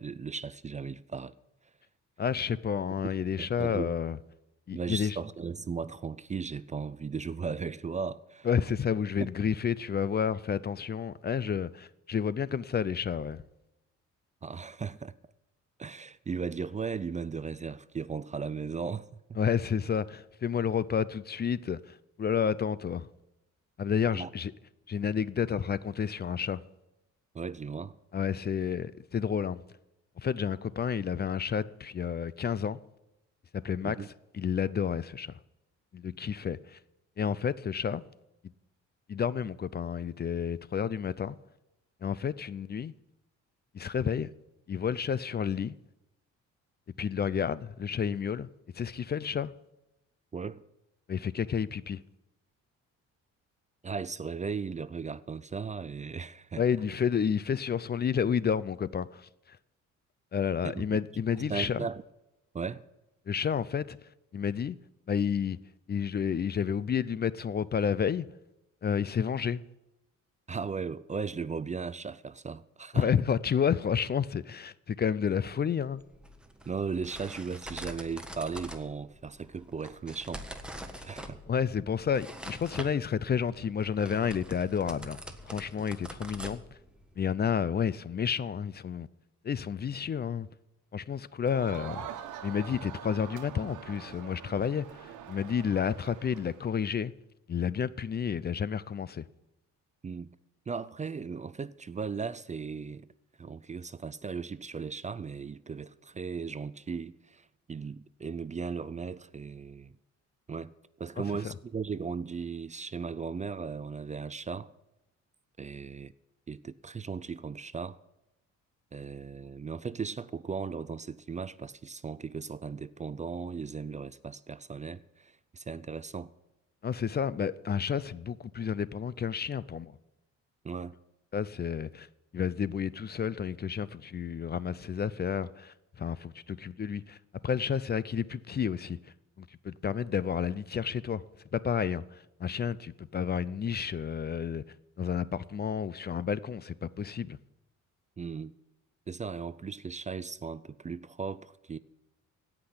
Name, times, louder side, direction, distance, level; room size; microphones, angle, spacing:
voice 1, 0.0-1.3 3.4-3.9 4.7-8.5 14.4-15.1 15.8-19.1 24.1-24.3 27.3-28.0 33.8-34.1 50.3-50.6 53.8-56.6 60.6-61.0 61.5-62.0 62.5-62.8 70.5-73.1 76.7-80.4 81.0-81.4 100.0-100.3 100.7-103.1 103.4-109.9 110.5-110.7 111.0-114.7 115.6-116.1 116.5-118.0 118.9-126.3 130.6-131.0 148.2-148.5 149.1-151.8, right 5 dB, 25° right, 0.4 m, -37 dB
voice 2, 2.2-4.2 4.7-5.2 8.4-13.4 19.4-23.1 23.8-24.5 24.9-26.6 28.1-29.6 30.2-32.8 33.5-34.0 34.3-35.3 35.9-36.8 37.2-38.0 39.1-41.4 42.0-42.9 43.7-44.3 44.7-45.8 47.0-48.5 48.7-49.5 51.1-52.0 56.6-59.6 60.3-61.8 63.3-64.0 64.3-64.8 65.1-65.6 65.9-68.3 68.8-69.6 72.9-76.0 81.5-85.2 85.4-86.6 87.2-89.1 89.4-90.5 90.9-92.1 92.4-97.1 97.5-99.3 126.8-130.0 131.3-132.1 132.3-137.2 137.4-139.0 139.4-141.2 141.5-144.6 145.0-147.4, left 7 dB, 35° left, 0.5 m, -30 dB
sound 1, 76.0-87.2, equal, 5° right, 1.5 m, -45 dB
Crowd, 91.5-96.8, right 10 dB, 85° right, 1.3 m, -44 dB
16.5 x 6.0 x 9.9 m
cardioid pair, 90°, 30 cm